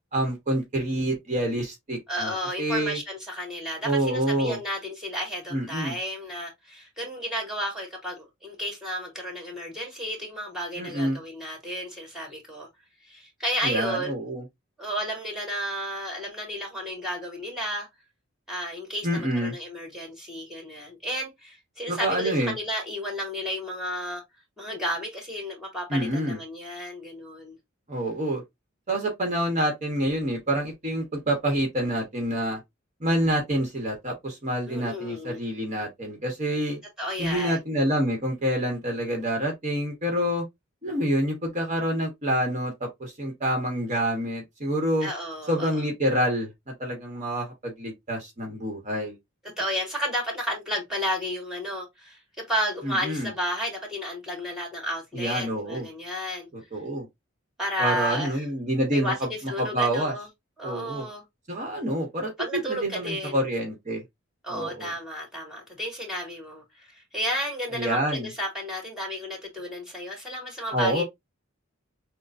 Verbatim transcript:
um, concrete, realistic 'no, Oo, kasi impormasyon sa kanila. Dapat sinasabihan oo, natin sila ahead of mm, time na gano'n ginagawa ko, eh, kapag in case na magkaroon ng emergency, ito yung mga bagay na mm. gagawin natin, sinasabi ko. Kaya Ayan, ayun, oo. oo, alam nila na alam na nila kung ano yung gagawin nila, ah, in case na magkaroon Mm. ng emergency, ganyan. And Tsaka sinasabi ko ano, din sa eh kanila iwan lang nila yung mga mga gamit kasi na mapapalitan mm. naman 'yan, gano'n. Oo. Saka sa panahon natin ngayon, eh, parang ito yung pagpapakita natin na mahal natin sila tapos mahal din natin yung Mm, sarili natin. Kasi totoo hindi 'yan. natin alam, eh, kung kailan talaga darating. Pero alam mo yun, yung pagkakaroon ng plano tapos yung tamang gamit, siguro Oo, sobrang oo. literal na talagang makakapagligtas ng buhay. Totoo 'yan, saka dapat naka-unplug palagi yung ano, kapag umaalis sa Mm. bahay dapat ina-unplug na lahat ng Yan, outlet, mga oo, ganyan. totoo. Para ano, Para hindi na din maiwasan maka yung sunog ano, makabawas, oo. oo. Saka ano, para 'Pag tipid na natulog din ka naman sa din. kuryente, Oo, oo. tama, tama, totoo yung sinabi mo. Ayan, ganda naman Ayan, pinag-usapan natin, dami kong natutunan sa'yo. Salamat sa mga bagay oo.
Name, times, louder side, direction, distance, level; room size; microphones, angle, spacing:
voice 1, 0.1-3.0 3.8-4.6 5.5-6.0 10.8-11.2 13.6-14.4 19.0-19.5 21.9-22.5 25.9-26.4 27.9-28.4 28.9-32.6 33.0-36.8 37.2-40.4 40.8-45.1 45.5-49.2 52.8-53.3 55.1-55.9 56.5-57.1 57.8-59.3 59.6-60.1 60.6-61.1 61.5-64.0 64.5-64.9 67.7-68.3 70.7-71.0, right 1 dB, 35° right, 1.1 m, -27 dB
voice 2, 2.1-12.7 13.0-14.1 14.8-17.9 18.5-24.2 24.6-27.6 34.7-35.4 37.0-37.6 45.0-45.8 49.6-56.5 57.6-58.4 58.9-60.3 60.6-61.2 62.4-63.4 64.4-71.0, equal, ahead, 1.9 m, -32 dB
6.3 x 2.2 x 2.5 m
head